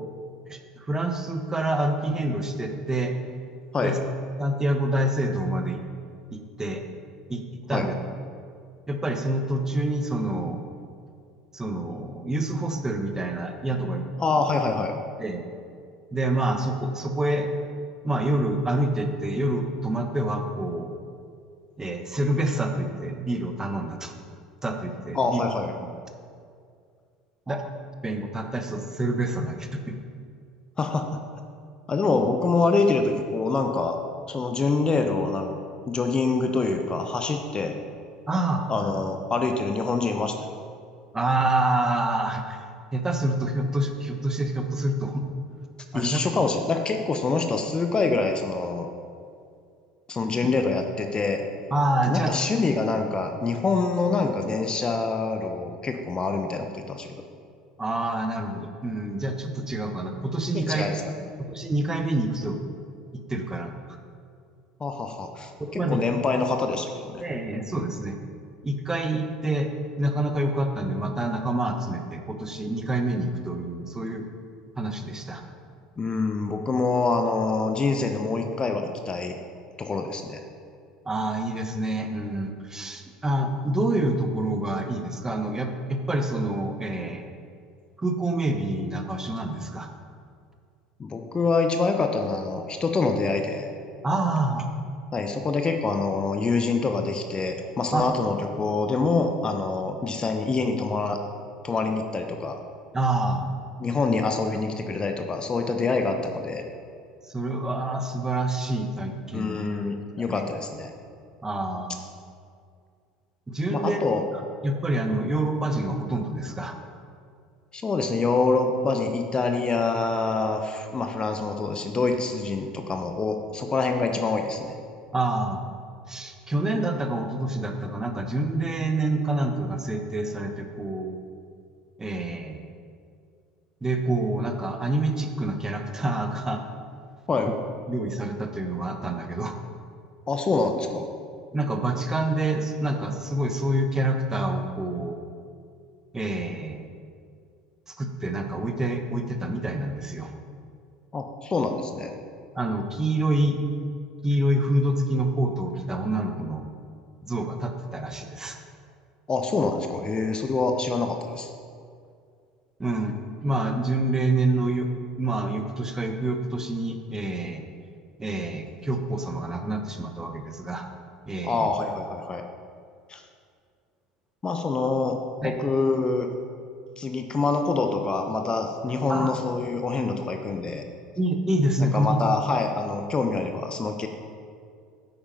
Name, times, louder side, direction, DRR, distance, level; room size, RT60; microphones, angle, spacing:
voice 1, 0.5-3.1 3.8-4.0 4.4-5.8 6.3-6.8 7.3-7.4 7.7-7.9 8.9-10.6 11.5-14.0 15.2-15.5 16.1-17.5 18.0-20.9 21.8-24.1 24.6-25.4 25.8-25.9 27.5-27.6 28.0-30.0 38.3-38.7 41.1-42.6 42.9-45.3 45.9-46.2 51.7-52.4 57.8-60.9 61.4-62.6 63.1-64.0 65.6-66.0 67.2-68.2 68.6-69.7 70.0-74.3 74.8-75.4 81.0-87.2 88.0-89.9 94.0-94.7 97.9-98.1 102.9-103.5 107.3-109.6 110.2-110.5 111.4-112.0 113.5-114.0 114.6-116.8 125.1-125.6 126.1-131.2 132.0-132.6 133.8-136.6 137.4-137.6 137.9-139.5 141.5-145.2 146.1-146.9 147.9-150.3 152.5-153.6 154.2-156.6 157.2-158.6 162.8-164.9 165.2-167.6 168.2-170.9 171.3-171.7 175.4-175.6 179.1-179.3 181.2-182.2, right 1 dB, 15° right, 5 dB, 1.2 m, -27 dB
voice 2, 14.2-15.0 25.1-25.7 30.8-31.1 31.9-34.0 34.3-35.6 35.9-37.8 38.7-40.5 45.9-48.9 50.1-51.4 52.1-57.1 60.5-61.3 64.8-67.2 76.0-79.4 79.8-80.4 91.0-93.7 95.1-101.2 101.6-102.6 103.8-106.6 109.3-110.9 113.7-114.2 117.7-124.7 137.3-137.5 140.3-141.1 151.1-152.1 159.3-161.5 171.4-172.4 173.1-173.2 174.4-176.3 177.0-180.8 181.8-184.1, left 3 dB, 25° left, 5 dB, 1.0 m, -26 dB
10.0 x 8.6 x 5.6 m, 2.2 s
figure-of-eight pair, 65°, 4 cm